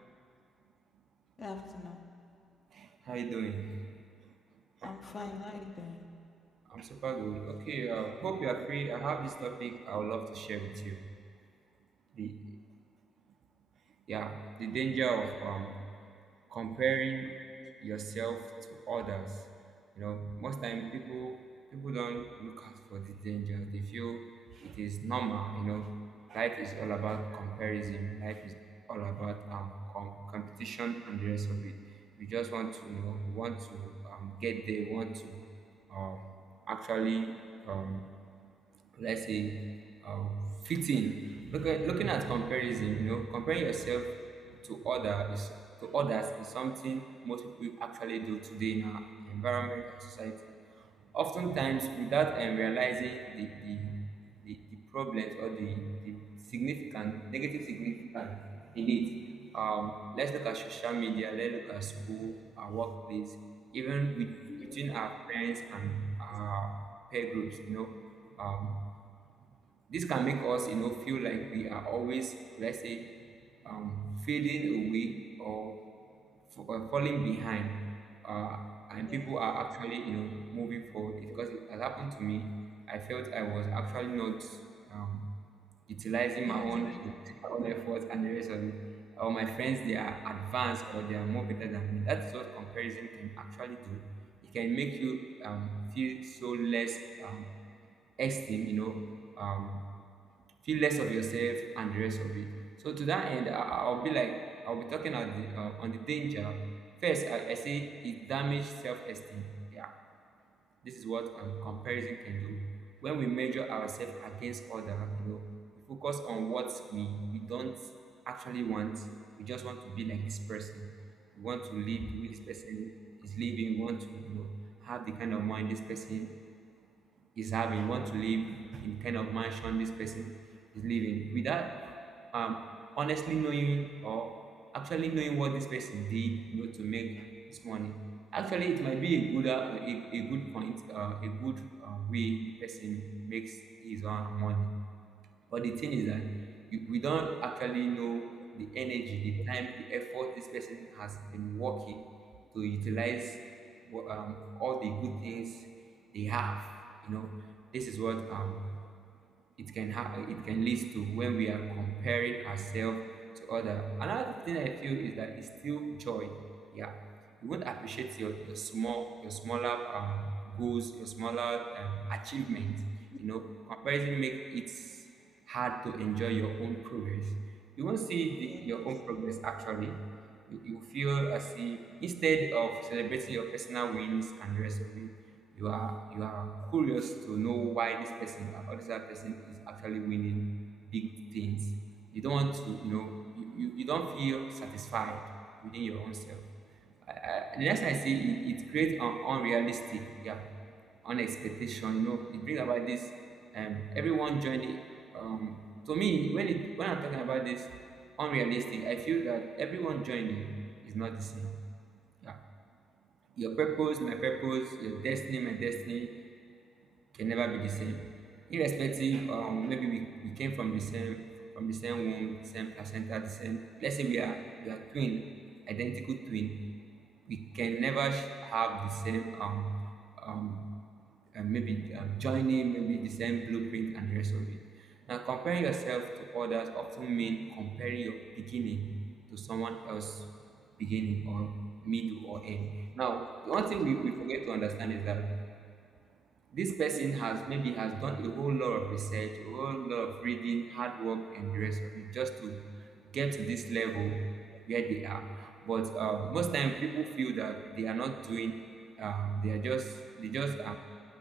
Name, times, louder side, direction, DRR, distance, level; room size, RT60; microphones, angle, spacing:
voice 1, 1.4-2.0 4.8-6.1 8.2-8.6 8.9-9.5 17.6-17.7 18.2-18.4 35.2-35.3 57.4-57.5 60.9-61.0 62.3-62.4 64.5-65.0 66.3-66.4 79.1-79.3 81.3-81.4 86.5-87.0 122.0-122.1 148.8-148.9 178.4-178.6 242.4-242.6, left 3 dB, 40° left, 4 dB, 1.0 m, -46 dB
voice 2, 2.7-4.0 4.8-5.3 6.7-11.1 12.1-12.5 14.1-15.9 16.5-17.4 17.8-18.5 18.9-19.4 20.0-25.9 26.3-28.6 28.9-31.9 32.2-35.4 35.9-36.4 36.7-38.2 38.9-39.6 40.0-44.2 44.6-50.4 51.1-54.0 54.4-54.6 54.9-58.5 58.7-63.4 63.7-66.8 67.1-68.0 68.4-68.9 69.9-73.2 73.6-75.8 76.6-77.9 78.2-82.5 82.9-84.6 84.9-85.4 85.9-88.8 89.1-94.1 94.4-97.5 98.2-99.8 100.6-106.7 107.0-110.0 110.8-112.8 113.0-115.5 115.9-117.8 118.3-119.1 119.4-120.9 121.4-124.6 124.8-126.4 127.4-130.4 130.7-132.0 132.3-134.5 134.7-138.0 138.3-144.8 145.5-146.4 146.7-152.1 152.5-153.4 153.9-155.7 156.1-156.8 157.0-157.4 157.7-158.8 159.6-166.4 166.7-167.0 167.4-172.9 173.2-175.0 175.5-180.1 180.5-185.1 185.5-190.5 190.9-191.8 192.1-195.3 195.6-196.5 197.1-200.5 201.0-203.1 203.5-204.8 205.1-207.8 208.2-211.6 212.2-212.4 213.4-216.2 217.1-218.1 218.5-225.3 225.7-226.6 227.3-230.7 231.3-239.0 239.3-240.3 240.8-245.4 246.5-252.9 253.1-254.3 254.7-260.8, right 6 dB, 60° right, 8 dB, 0.5 m, -35 dB
8.2 x 6.2 x 7.9 m, 2.4 s
cardioid pair, 90°, 0 cm